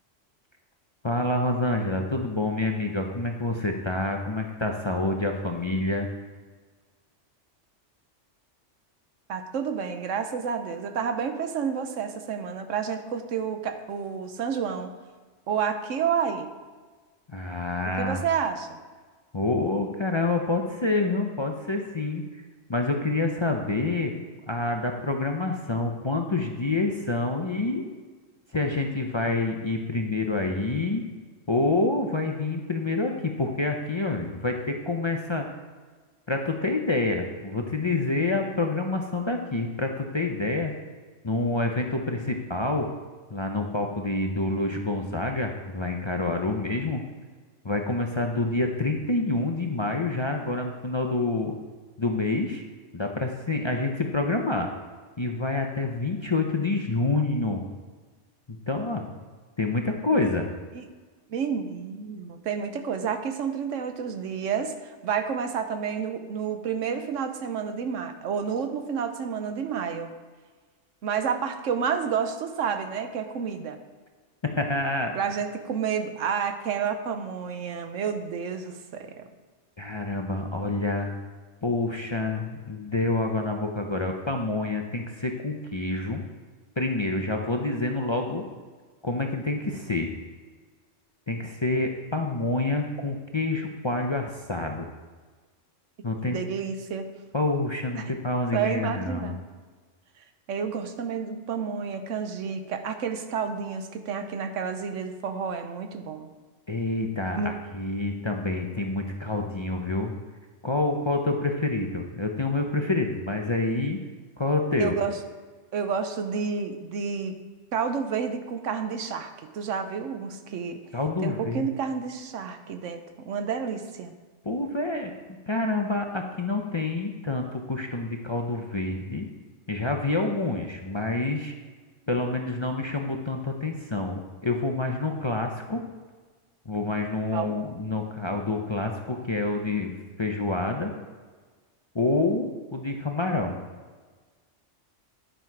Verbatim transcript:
Fala, Rosângela, tudo bom, minha amiga? Como é que você tá? Como é que tá a saúde, a família? Tá tudo bem, graças a Deus. Eu tava bem pensando em você essa semana para a gente curtir o, ca- o São João, ou aqui ou aí. O que você Ah, acha? ô, caramba, pode ser, viu? Pode ser sim. Mas eu queria saber a da programação, quantos dias são e se a gente vai ir primeiro aí ou vai vir primeiro aqui, porque aqui, olha, vai ter que começar. Para tu ter ideia, vou te dizer a programação daqui. Para tu ter ideia, no evento principal, lá no palco de, do Luiz Gonzaga, lá em Caruaru mesmo, vai começar do dia trinta e um de maio, já agora no final do, do mês. Dá para a gente se programar. E vai até vinte e oito de junho. Então, ó, tem muita coisa. E, menino, tem muita coisa. Aqui são trinta e oito dias. Vai começar também no, no primeiro final de semana de maio, ou no último final de semana de maio. Mas a parte que eu mais gosto, tu sabe, né? Que é comida. Pra gente comer aquela pamonha. Meu Deus do céu. Caramba, olha, poxa, deu água na boca agora. Pamonha tem que ser com queijo. Primeiro, já vou dizendo logo como é que tem que ser. Tem que ser pamonha com queijo coalho assado. Não Que tem, delícia. poxa, não tem pra onde Só ganhar, imaginar. não. É, eu gosto também do pamonha, canjica, aqueles caldinhos que tem aqui naquelas ilhas de forró, é muito bom. Eita, Hum, aqui também tem muito caldinho, viu? Qual, qual é o teu preferido? Eu tenho o meu preferido, mas aí, qual é o Eu teu? gosto, eu gosto de, de caldo verde com carne de charque. Tu já viu uns que Caldo tem um pouquinho de verde. carne de charque dentro? Uma delícia. Pô, velho, caramba, aqui não tem tanto costume de caldo verde. Já vi alguns, mas pelo menos não me chamou tanto atenção. Eu vou mais no clássico, vou mais no, Qual? no caldo clássico, que é o de feijoada, ou o de camarão.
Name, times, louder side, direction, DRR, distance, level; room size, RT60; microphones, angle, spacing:
voice 1, 1.0-6.1 17.3-18.2 19.3-22.2 22.7-24.1 24.5-27.8 28.5-31.0 31.5-35.5 36.3-40.7 41.2-42.9 43.3-47.0 47.6-51.5 52.0-52.6 52.9-54.7 55.2-57.6 58.5-59.0 59.6-60.5 74.6-75.2 79.8-81.2 81.6-86.2 86.8-88.4 89.0-90.1 91.3-94.9 96.0-96.4 97.3-99.4 106.7-110.1 110.6-114.0 114.4-115.0 120.9-121.7 124.4-125.1 125.5-129.3 129.7-131.5 132.1-135.8 136.7-139.9 140.2-140.9 141.9-143.5, left 2 dB, 30° left, 2 dB, 0.5 m, -27 dB
voice 2, 9.3-14.9 15.5-16.5 18.0-18.8 60.7-60.8 61.3-70.1 71.0-73.8 75.1-79.3 96.2-97.0 98.0-98.1 98.5-99.4 100.5-106.3 107.3-107.5 114.8-115.2 115.7-117.3 117.7-120.8 121.2-124.1 137.3-137.5, right 6 dB, 85° right, 7 dB, 1.1 m, -30 dB
10.0 x 5.7 x 4.6 m, 1.4 s
omnidirectional pair, 1.3 m